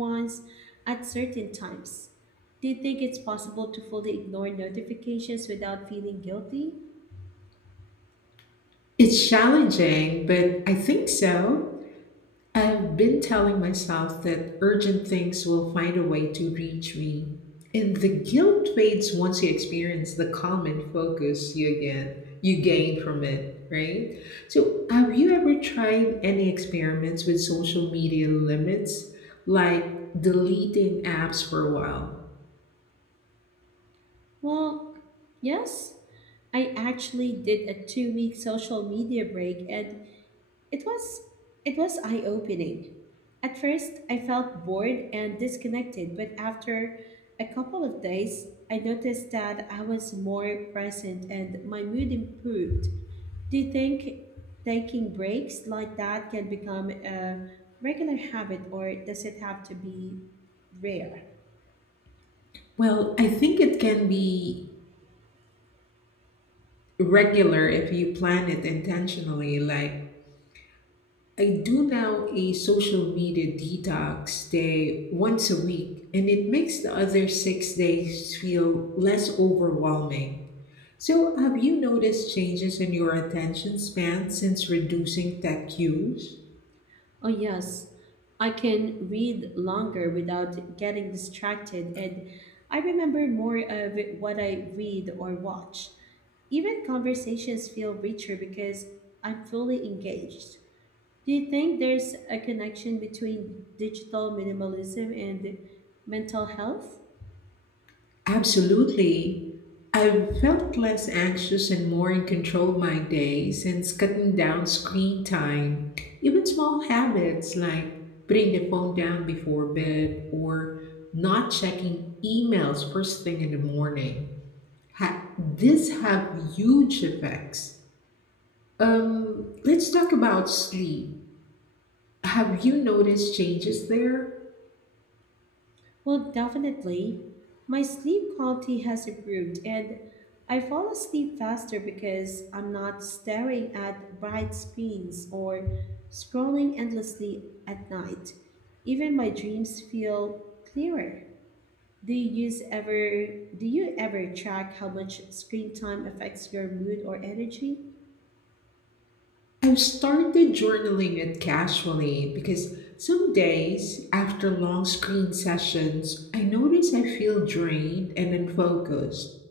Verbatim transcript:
ones at certain times. Do you think it's possible to fully ignore notifications without feeling guilty? It's challenging, but I think so. I've been telling myself that urgent things will find a way to reach me. And the guilt fades once you experience the calm and focus you again you gain from it, right? So have you ever tried any experiments with social media limits? Like deleting apps for a while? Well, yes. I actually did a two week social media break and it was it was eye opening. At first I felt bored and disconnected, but after a couple of days I noticed that I was more present and my mood improved. Do you think taking breaks like that can become a regular habit or does it have to be rare? Well, I think it can be regular if you plan it intentionally. Like, I do now a social media detox day once a week, and it makes the other six days feel less overwhelming. So, have you noticed changes in your attention span since reducing tech cues? Oh, yes. I can read longer without getting distracted, and I remember more of what I read or watch. Even conversations feel richer because I'm fully engaged. Do you think there's a connection between digital minimalism and mental health? Absolutely. I've felt less anxious and more in control of my day since cutting down screen time. Even small habits like putting the phone down before bed or not checking emails first thing in the morning. Ha- this have huge effects. Um, let's talk about sleep. Have you noticed changes there? Well, definitely. My sleep quality has improved, and I fall asleep faster because I'm not staring at bright screens or scrolling endlessly at night. Even my dreams feel clearer. Do you use ever do you ever track how much screen time affects your mood or energy? I've started journaling it casually because some days after long screen sessions, I notice I feel drained and unfocused.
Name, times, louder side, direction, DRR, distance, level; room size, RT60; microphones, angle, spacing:
voice 1, 0.0-2.0 2.6-6.7 34.4-34.8 35.4-35.9 36.5-40.0 40.7-41.2 41.7-42.8 43.4-46.9 47.4-48.4 48.7-52.7 53.5-54.1 54.7-57.4 57.8-60.2 60.7-61.2 87.2-87.8 88.4-90.5 90.8-95.9 96.5-98.8 99.2-100.6 101.3-105.5 106.1-106.8 136.1-137.1 137.7-140.0 140.5-145.6 146.1-147.4 147.7-148.2 148.9-150.3 150.7-151.2 152.0-157.8, right 2 dB, 30° right, 8 dB, 0.5 m, -30 dB
voice 2, 9.0-11.6 12.5-17.3 17.7-22.1 22.4-23.4 23.7-29.0 29.5-29.8 30.1-32.1 62.8-64.5 67.0-69.9 71.4-75.8 76.1-80.4 81.0-86.3 108.3-109.4 109.9-117.9 118.3-120.7 121.1-124.2 124.9-127.7 128.8-131.1 132.2-134.2 159.6-162.7 163.0-169.3, left 2 dB, 45° left, 5 dB, 0.6 m, -24 dB
10.5 x 6.0 x 2.3 m, 1.1 s
head